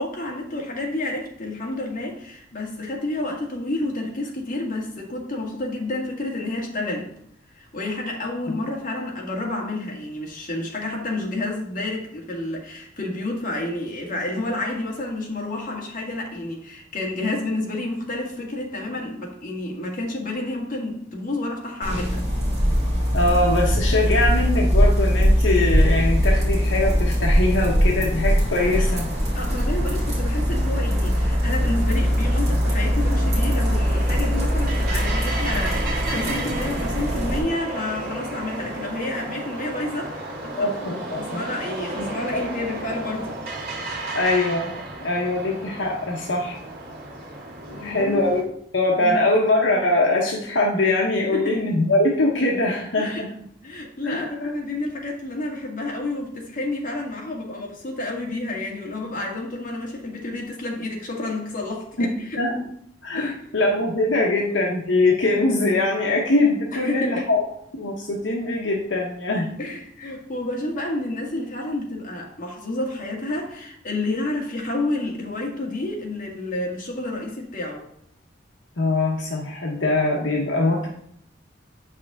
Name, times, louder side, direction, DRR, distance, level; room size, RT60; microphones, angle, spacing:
voice 1, 0.0-7.1 7.5-22.3 29.3-43.4 47.7-48.3 49.0-49.2 51.3-51.6 53.0-53.3 53.6-62.4 63.1-63.3 66.7-67.3 69.6-77.9, left 2 dB, 45° left, -1 dB, 1.8 m, -30 dB
sound 1, 21.8-37.4, equal, 35° right, 2.8 m, -21 dB
voice 2, 23.1-29.1 40.5-41.4 42.3-42.4 44.1-44.7 45.0-46.6 47.8-53.3 54.0-54.5 62.0-62.1 62.4-62.5 63.0-67.4 67.7-69.5 78.8-80.9, left 2 dB, 75° left, -2 dB, 1.1 m, -22 dB
sound 2, 28.6-48.4, right 2 dB, 55° right, 2.1 m, -33 dB
8.6 x 5.6 x 3.6 m, 0.70 s
head